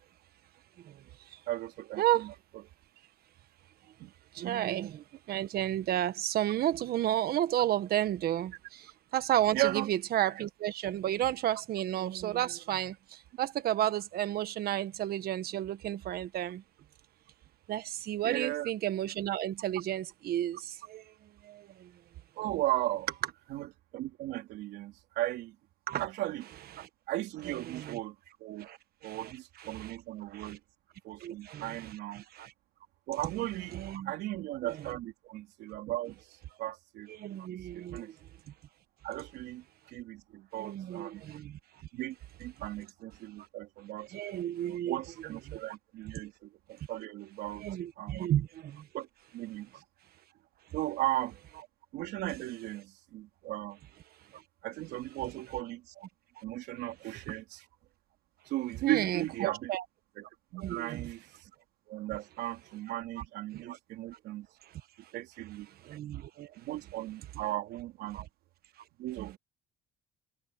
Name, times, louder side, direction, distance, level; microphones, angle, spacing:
voice 1, 0.8-1.4 2.0-2.4 4.3-16.6 17.7-21.9 25.9-26.1 26.8-26.9 27.4-28.0 28.6-28.8 29.0-29.3 29.7-29.9 30.3-30.6 31.2-32.5 33.7-34.1 37.1-38.1 40.6-41.6 44.1-45.0 45.5-45.6 47.6-48.9 54.3-54.4 58.8-59.8 60.6-61.1 63.5-63.8 65.8-66.5 68.1-68.2 69.2-69.4, right 12 dB, 65° right, 1.3 m, -32 dB
voice 2, 1.5-2.3 4.0-4.1 4.4-4.6 9.5-9.9 18.2-18.7 22.4-23.1 23.5-25.6 26.0-26.4 27.1-28.2 28.4-28.7 29.0-30.6 31.0-32.2 33.1-33.8 34.0-36.2 36.6-38.1 39.0-41.2 41.9-44.1 44.9-47.6 48.0-48.3 49.0-49.1 49.3-49.7 50.7-51.4 51.9-53.8 54.6-55.9 56.4-57.7 58.5-59.7 60.2-60.3 60.5-61.5 61.9-64.5 65.1-65.7 66.6-68.3 69.0-69.4, right 16 dB, 85° right, 3.7 m, -36 dB
cardioid pair, 110°, 17 cm